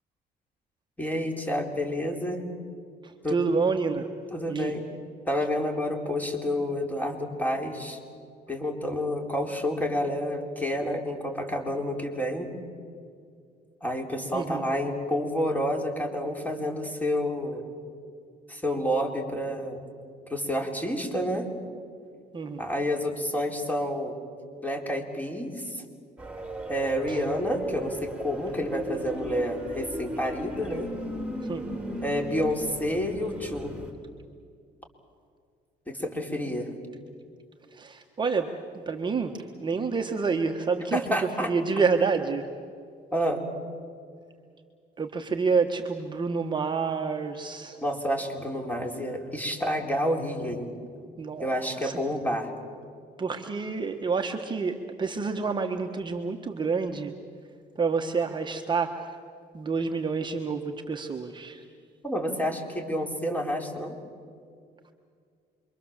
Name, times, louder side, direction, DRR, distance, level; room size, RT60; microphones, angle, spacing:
voice 1, 1.0-2.4 3.2-3.4 4.3-4.8 5.3-8.0 8.5-12.5 13.8-17.6 18.5-19.8 20.3-21.5 22.6-24.2 24.6-25.8 26.7-30.9 32.0-33.7 35.9-36.7 40.9-41.5 43.1-43.4 47.8-50.7 51.4-52.5 62.0-64.0, equal, 10° left, 2 dB, 4.1 m, -29 dB
voice 2, 3.0-4.1 4.5-4.7 14.3-14.6 22.3-22.6 27.1-27.2 31.4-31.6 37.7-41.0 41.5-42.5 45.0-47.8 51.2-51.5 51.8-52.0 53.2-57.1 57.8-59.1 59.5-61.6, right 5 dB, 25° right, 4 dB, 1.4 m, -28 dB
sound 1, 26.2-33.9, right 1 dB, 5° right, 4.3 m, -36 dB
27.5 x 24.0 x 7.3 m, 2.2 s
cardioid pair, 110°, 17 cm